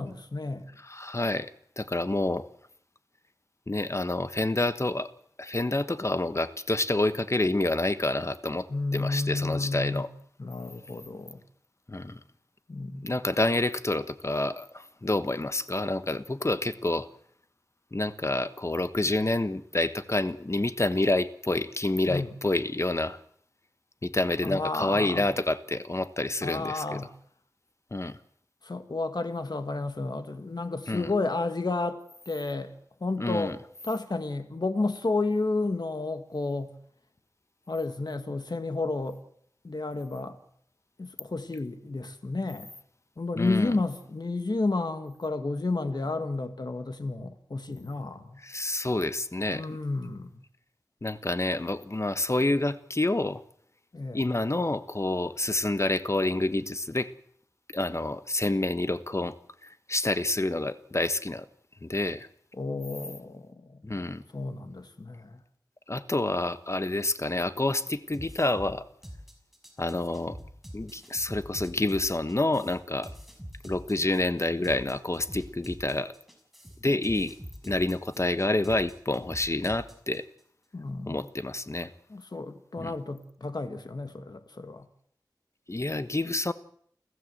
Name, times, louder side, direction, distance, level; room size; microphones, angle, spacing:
voice 1, 0.0-0.7 8.7-10.1 10.4-11.4 12.7-13.1 22.1-22.3 24.4-25.3 26.4-27.1 28.6-32.7 33.0-33.6 33.8-36.7 37.7-39.2 39.6-40.4 41.0-42.7 43.2-48.4 49.5-50.4 53.9-54.2 62.5-64.0 64.3-65.4 80.7-81.3 82.1-84.9, left 3 dB, 70° left, 1.8 m, -31 dB
voice 2, 0.8-1.5 1.8-2.5 3.7-5.1 5.4-10.1 11.9-12.2 13.0-17.1 17.9-23.2 24.0-26.8 27.9-28.2 30.9-31.1 33.2-33.6 43.3-43.7 48.4-49.8 51.0-53.4 54.1-57.1 57.7-59.3 59.9-61.5 61.8-62.3 63.8-64.2 65.9-68.8 69.8-70.4 70.7-73.1 73.6-76.1 76.8-77.3 77.6-80.2 81.1-81.9 82.8-82.9 85.7-86.5, left 2 dB, 40° left, 1.2 m, -28 dB
sound 1, 68.1-80.4, equal, ahead, 6.6 m, -45 dB
29.5 x 14.5 x 7.9 m
wide cardioid pair, 55°, 7 cm